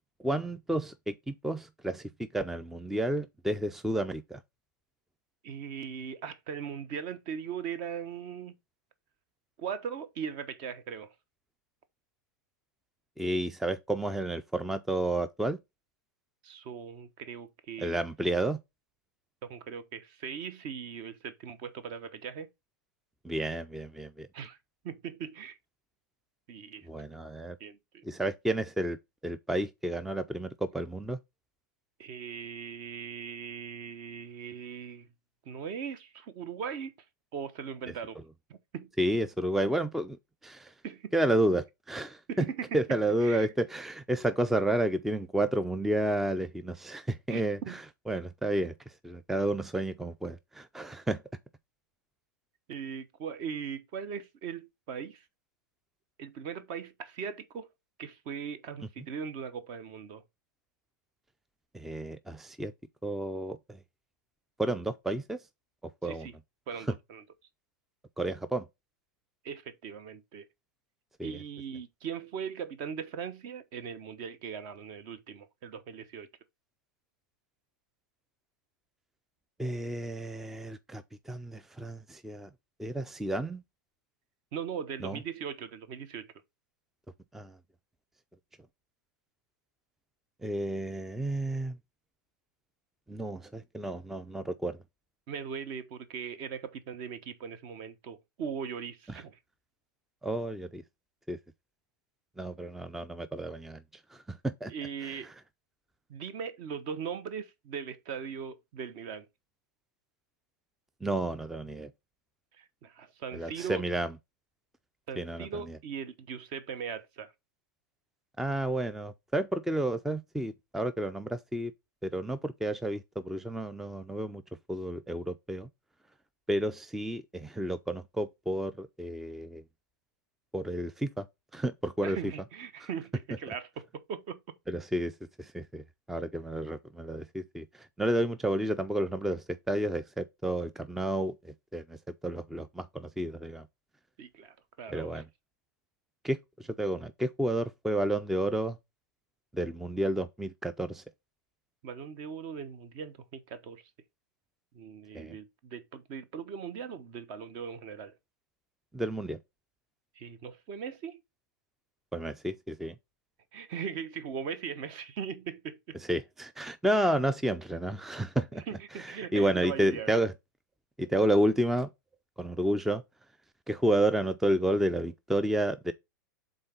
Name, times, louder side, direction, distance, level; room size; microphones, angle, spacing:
voice 1, 0.2-4.4 13.2-15.6 17.8-18.6 23.2-24.3 26.9-27.6 28.0-29.0 29.2-31.2 39.0-40.2 40.4-40.7 41.1-42.5 42.7-47.8 48.1-51.2 61.7-62.7 63.0-63.6 64.6-65.4 66.0-66.3 68.2-68.7 71.2-71.4 79.6-82.5 82.8-83.6 85.0-85.2 87.3-87.5 90.4-91.8 93.1-94.8 100.2-100.8 101.3-101.4 102.4-103.8 104.1-104.7 111.0-111.9 113.3-114.1 115.2-115.5 118.4-121.7 122.0-124.4 124.7-125.7 126.5-129.6 130.5-131.3 131.5-132.2 134.7-135.1 135.4-135.8 136.1-142.0 142.2-143.7 144.9-145.2 146.2-148.8 149.5-151.0 155.1-155.4 158.9-159.4 162.1-162.9 166.1-168.6 169.0-170.3 171.0-171.9 172.4-173.0 173.7-175.9, right 1 dB, 5° right, 0.4 m, -31 dB
voice 2, 5.4-8.5 9.6-11.1 16.4-18.0 19.5-22.5 24.3-24.6 24.8-25.6 26.5-26.9 27.6-28.0 32.0-35.1 35.4-36.9 37.3-38.2 38.5-38.9 40.8-41.1 42.3-42.8 43.2-43.5 47.3-47.8 52.7-55.2 56.2-57.7 58.0-60.2 66.0-66.3 66.7-67.2 69.4-70.4 71.2-76.3 84.5-86.3 95.3-99.4 104.7-105.3 106.1-109.3 112.6-113.8 115.1-117.3 132.0-134.4 144.2-145.2 151.8-153.8 154.7-158.2 160.1-161.2 163.5-166.0 167.0-167.1 168.7-170.2, right 7 dB, 45° right, 1.1 m, -39 dB
5.4 x 3.9 x 5.3 m
hypercardioid pair, 115°, 11 cm